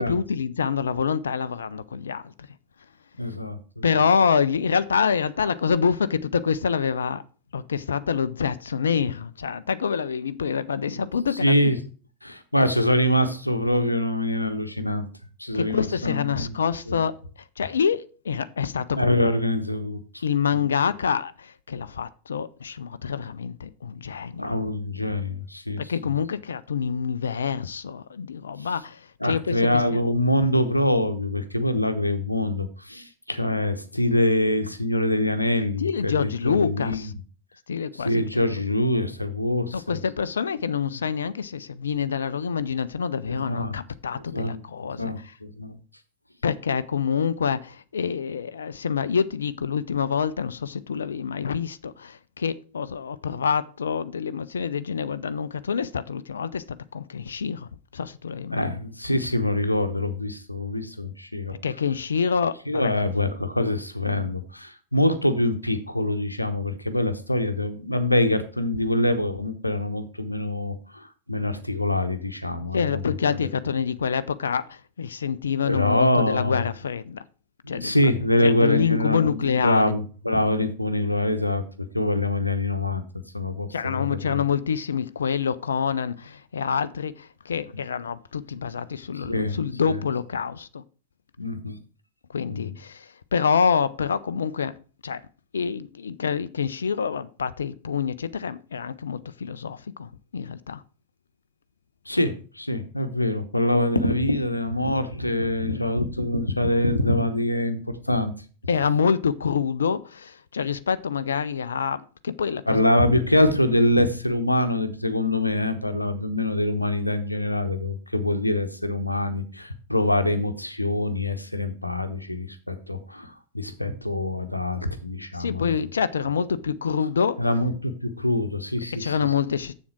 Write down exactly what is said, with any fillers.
utilizzando la volontà e lavorando con gli altri. Esatto. Però in realtà, in realtà la cosa buffa è che tutta questa l'aveva orchestrata lo Zazzo Nero. Cioè, te come l'avevi presa quando hai saputo che... Sì, guarda, ci sono rimasto proprio in una maniera allucinante. Ci che questo si era nascosto... Cioè, lì era, è stato il mangaka che l'ha fatto, Shimoto era veramente un genio. Ah, un genio, sì. Perché sì. Comunque ha creato un universo di roba... Cioè, ha creato che... un mondo proprio, perché poi là crea un mondo, cioè stile Signore degli Anelli, stile George Lucas, stile quasi stile George Lucas, Star Wars. Sono queste persone che non sai neanche se, se viene dalla loro immaginazione o davvero hanno captato della cosa, no, no. Perché comunque eh, sembra, io ti dico l'ultima volta, non so se tu l'avevi mai visto, che ho, ho provato delle emozioni del genere guardando un cartone, è stato l'ultima volta è stata con Kenshiro, non so se tu l'avevi mai eh, visto. Sì, sì, me lo ricordo, l'ho visto, l'ho visto Kenshiro. Perché Kenshiro, Kenshiro è qualcosa di stupendo, molto più piccolo, diciamo, perché poi la storia, vabbè, i cartoni di quell'epoca comunque erano molto meno, meno articolati, diciamo. Sì, più che altri i cartoni di quell'epoca risentivano però... molto della guerra fredda. Cioè, sì, cioè l'incubo nucleare. Bravo, bravo, l'incubo nucleare, esatto, perché poi parliamo degli anni novanta, insomma. C'erano, c'erano moltissimi, quello, Conan e altri, che erano tutti basati sul, sì, sul dopo sì. l'Olocausto. Mm-hmm. Quindi, però, però comunque, cioè, il, il Kenshiro, a parte i pugni, eccetera, era anche molto filosofico, in realtà. Sì, sì, è vero, parlava della vita, della morte, c'era tutto, c'era delle tematiche importanti. Era molto crudo, cioè rispetto magari a... che poi la cosa... Parlava più che altro dell'essere umano, secondo me, eh, parlava più o meno dell'umanità in generale, che vuol dire essere umani, provare emozioni, essere empatici rispetto... rispetto ad altri, diciamo. Sì, poi certo era molto più crudo. Era molto più crudo, sì, sì. E c'erano sì. molte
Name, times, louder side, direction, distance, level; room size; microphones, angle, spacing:
voice 1, 0.0-2.3 3.8-7.2 7.5-11.5 15.5-17.1 17.6-19.1 20.2-24.6 25.8-30.0 35.8-37.1 37.7-38.2 38.5-38.6 39.7-45.1 46.4-58.7 61.5-62.9 72.7-77.2 77.7-77.9 78.4-79.8 83.7-90.8 92.3-94.7 95.0-95.2 95.5-100.8 108.7-112.8 125.3-127.4 129.0-129.7, left 6 dB, 70° left, 0.4 m, -26 dB
voice 2, 3.2-3.9 10.8-11.0 11.4-11.8 12.2-15.1 15.4-16.5 16.9-17.0 18.9-20.2 20.5-20.6 24.4-26.1 28.6-28.7 29.2-37.1 37.9-40.0 43.3-43.7 44.1-44.6 45.0-45.8 58.5-61.5 62.7-73.4 75.7-76.6 77.6-83.0 83.3-84.4 89.3-89.6 89.8-90.0 91.4-91.8 92.5-92.8 102.1-108.3 112.7-125.7 127.4-129.2, left 1 dB, 85° left, 0.9 m, -24 dB
7.4 x 7.1 x 4.6 m
figure-of-eight pair, 90°, 0 cm